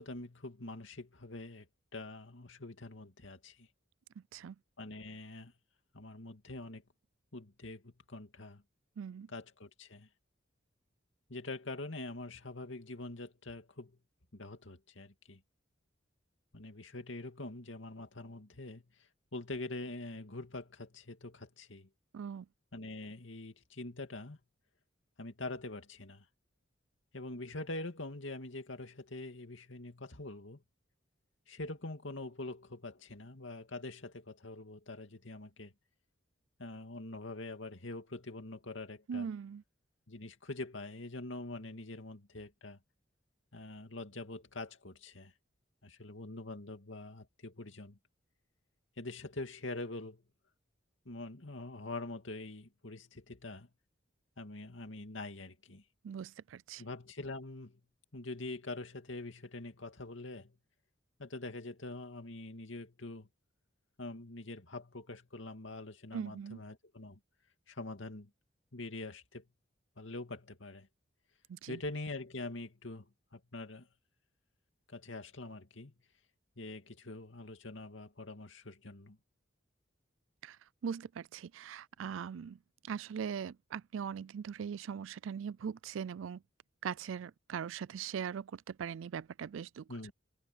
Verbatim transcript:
তো আমি খুব মানসিকভাবে একটা অসুবিধার মধ্যে আছি। আচ্ছা। মানে আমার মধ্যে অনেক উদ্বেগ, উৎকণ্ঠা হুম, কাজ করছে। যেটার কারণে আমার স্বাভাবিক জীবনযাত্রা খুব ব্যাহত হচ্ছে আরকি। মানে বিষয়টা এরকম যে আমার মাথার মধ্যে বলতে গেলে অ্যা ঘুরপাক খাচ্ছে তো খাচ্ছেই। ও মানে এই চিন্তাটা আমি তাড়াতে পারছি না। এবং বিষয়টা এরকম যে আমি যে কারো সাথে এ বিষয় নিয়ে কথা বলব, সেরকম কোনো উপলক্ষ্য পাচ্ছি না বা কাদের সাথে কথা বলব তারা যদি আমাকে আ অন্যভাবে আবার হেয় প্রতিপন্ন করার একটা হুম, জিনিস খুঁজে পায়। এজন্য মানে নিজের মধ্যে একটা আ লজ্জাবোধ কাজ করছে। আসলে বন্ধু-বান্ধব বা আত্মীয়-পরিজন এদের সাথেও শেয়ারেবল মন হ হওয়ার মতো এই পরিস্থিতিটা আমি আমি নাই আরকি। বুঝতে পারছি। ভাবছিলাম যদি কারো সাথে এই বিষয়টা নিয়ে কথা বললে হয়তো দেখা যেত আমি নিজেও একটু আম নিজের ভাব প্রকাশ করলাম বা আলোচনার হুম, হুম। মাধ্যমে হয়তো কোনো সমাধান বেরিয়ে আসতে পারলেও পারতে পারে। তো জি। এটা নিয়ে আরকি আমি একটু আপনার কাছে আসলাম আরকি। যে কিছু আলোচনা বা পরামর্শের জন্য। বুঝতে পারছি। আম আসলে আপনি অনেকদিন ধরে এই সমস্যাটা নিয়ে ভুগছেন এবং কাছের কারো সাথে শেয়ারও করতে পারেননি। ব্যাপারটা বেশ হুম, দুঃখজনক।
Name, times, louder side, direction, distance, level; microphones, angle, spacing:
voice 1, 0.0-1.7 1.9-3.7 4.8-5.5 5.9-6.8 7.3-8.6 9.3-10.1 11.3-14.0 14.3-15.4 16.5-18.8 19.3-21.9 22.7-24.4 25.2-26.3 27.1-30.6 31.5-35.7 36.6-39.3 40.1-42.8 43.5-45.3 45.8-48.0 49.0-50.2 51.1-53.7 54.4-55.8 56.8-57.8 58.1-60.5 61.2-63.3 64.0-67.2 67.7-68.3 68.7-69.4 70.0-70.9 71.7-73.9 74.9-75.9 76.6-79.2 89.9-90.1, left 2 dB, 75° left, 2.4 m, -44 dB
voice 2, 9.0-9.3 22.1-22.5 39.1-39.6 56.0-56.8 66.1-66.6 71.5-71.8 80.4-80.6 80.8-82.6 82.8-86.4 86.8-90.1, right 7 dB, 80° right, 0.4 m, -40 dB
head